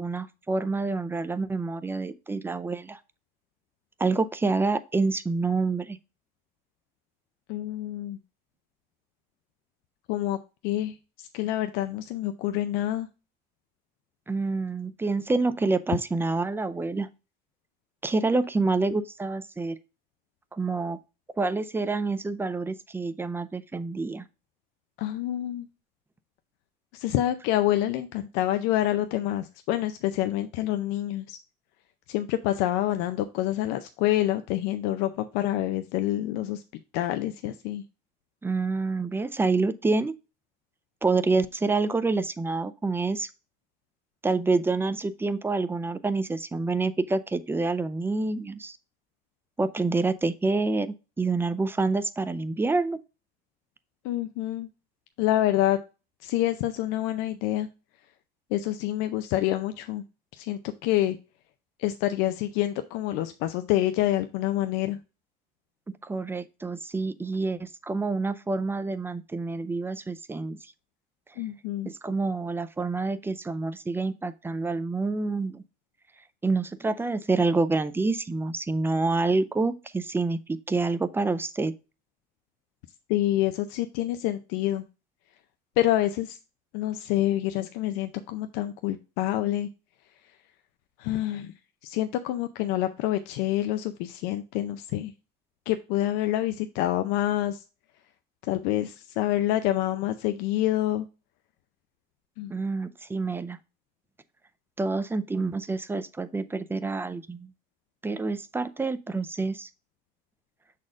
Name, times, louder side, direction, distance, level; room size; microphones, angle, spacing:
voice 1, 0.0-3.0 4.0-6.0 14.3-17.1 18.0-19.8 20.5-21.0 21.4-24.2 38.4-40.1 41.0-43.3 44.2-48.8 49.6-53.0 65.9-70.6 72.0-75.6 76.4-81.7 102.5-103.6 104.8-107.5 108.0-109.7, right 3 dB, 10° right, 0.4 m, -27 dB
voice 2, 7.5-8.2 10.1-10.4 10.6-13.1 25.0-25.7 26.9-31.4 32.1-36.6 36.9-37.8 54.0-54.7 55.2-55.8 56.2-57.7 58.5-60.0 60.3-61.2 61.8-65.0 71.4-71.9 83.1-84.8 85.8-86.4 86.7-89.7 91.0-91.5 91.8-95.1 95.7-97.6 98.4-101.0 102.4-102.5, left 13 dB, 85° left, 0.5 m, -27 dB
6.4 x 4.2 x 3.6 m
cardioid pair, 125°, 20 cm